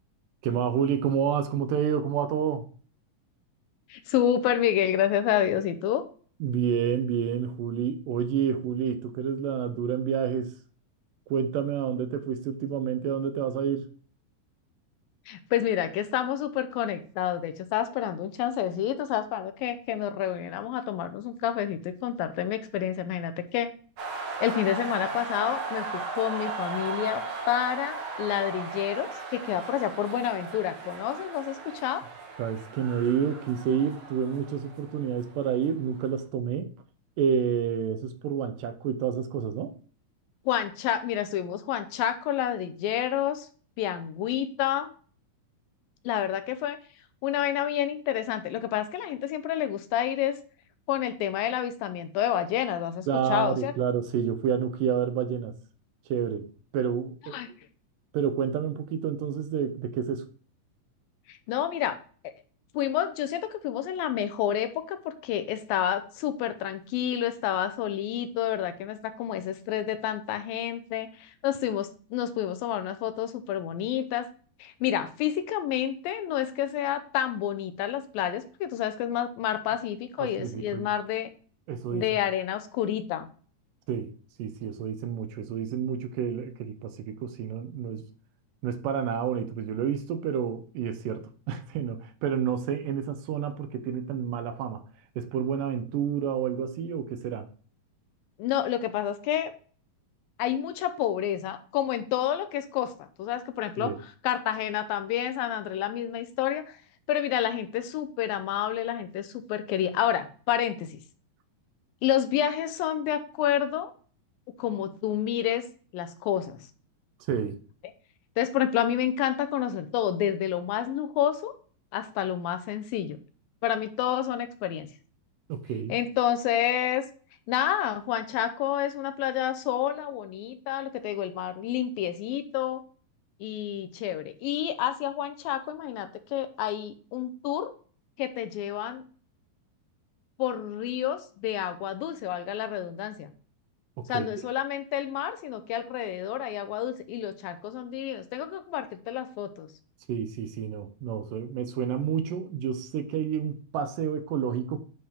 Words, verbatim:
¿Qué más, Juli? ¿Cómo vas? ¿Cómo te ha ido? ¿Cómo va todo? Súper, Miguel, gracias a Dios. ¿Y tú? Bien, bien, Juli. Oye, Juli, tú que eres la dura en viajes, cuéntame a dónde te fuiste últimamente, a dónde te vas a ir. Pues mira que estamos súper conectados. De hecho, estaba esperando un chancecito, estaba esperando que, que nos reuniéramos a tomarnos un cafecito y contarte mi experiencia. Imagínate que el fin de semana pasado me fui con mi familia para Ladrilleros, que queda por allá por Buenaventura. ¿Conoces? ¿Lo has escuchado? Sabes que no he ido, quise ir, tuve muchas oportunidades para ir, nunca las tomé. Eh, eso es por Huanchaco y todas esas cosas, ¿no? Juan Cha- mira, estuvimos Juan Chaco, Ladrilleros, Piangüita. La verdad que fue una vaina bien interesante. Lo que pasa es que a la gente siempre le gusta ir es con el tema del avistamiento de ballenas, lo has escuchado, Claro, ¿cierto? claro, sí, yo fui a Nuquí a ver ballenas, chévere. Pero, pero cuéntame un poquito entonces de, de qué es eso. No, mira, eh, fuimos, yo siento que fuimos en la mejor época porque estaba súper tranquilo, estaba solito, de verdad que no está como ese estrés de tanta gente. Nos tuvimos, nos pudimos tomar unas fotos súper bonitas. Mira, físicamente no es que sea tan bonita las playas, porque tú sabes que es mar, mar Pacífico y es, y Pacífico, es mar de, eso de dicen. arena oscurita. Sí, sí, sí, eso dicen mucho, eso dicen mucho que el, que el Pacífico sí no, no es, no es para nada bonito, pues yo lo he visto, pero, y es cierto, sí, no, pero no sé en esa zona por qué tiene tan mala fama, ¿es por Buenaventura o algo así o qué será? No, lo que pasa es que hay mucha pobreza, como en todo lo que es costa. Tú sabes que, por ejemplo, Sí, Cartagena también, San Andrés, la misma historia. Pero mira, la gente es súper amable, la gente es súper querida. Ahora, paréntesis. Los viajes son de acuerdo como tú mires las cosas. sí, Entonces, por ejemplo, a mí me encanta conocer todo, desde lo más lujoso hasta lo más sencillo. Para mí todo son experiencias. ok, Entonces, nada, Juan Chaco es una playa sola, bonita, lo que te digo, el mar limpiecito y chévere. Y hacia Juan Chaco, imagínate que hay un tour que te llevan por ríos de agua dulce, valga la redundancia. O ok, sea, no es solamente el mar, sino que alrededor hay agua dulce y los charcos son divinos. Tengo que compartirte las fotos. sí, sí, sí, no, no, su- me suena mucho, yo sé que hay un paseo ecológico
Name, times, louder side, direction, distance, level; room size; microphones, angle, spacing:
voice 1, 0.4-2.7 6.4-10.6 11.3-13.9 32.4-36.7 37.2-39.8 53.1-55.6 56.1-57.4 58.1-60.3 80.2-80.9 81.7-82.1 83.9-88.1 88.6-94.8 95.2-97.5 103.8-104.0 117.3-117.6 125.5-126.0 144.0-144.3 150.1-154.8, right 8 dB, 80° right, 2.3 m, -29 dB
voice 2, 3.9-6.0 15.3-23.7 24.2-32.0 40.5-43.5 43.8-44.9 46.0-46.8 47.2-50.4 50.9-53.7 57.3-57.5 61.3-62.0 62.2-62.3 62.7-74.3 74.6-81.3 81.9-83.3 98.4-99.5 100.4-103.9 104.2-106.8 107.1-111.0 112.0-113.9 114.6-115.6 115.9-116.6 118.4-121.5 121.9-123.2 123.6-124.9 125.9-127.0 127.5-132.8 133.4-137.7 138.2-139.0 140.4-143.3 144.1-149.7, left 11 dB, 85° left, 2.6 m, -29 dB
sound 1, 24.0-35.7, right 4 dB, 55° right, 1.5 m, -37 dB
9.6 x 3.7 x 4.3 m
omnidirectional pair, 4.0 m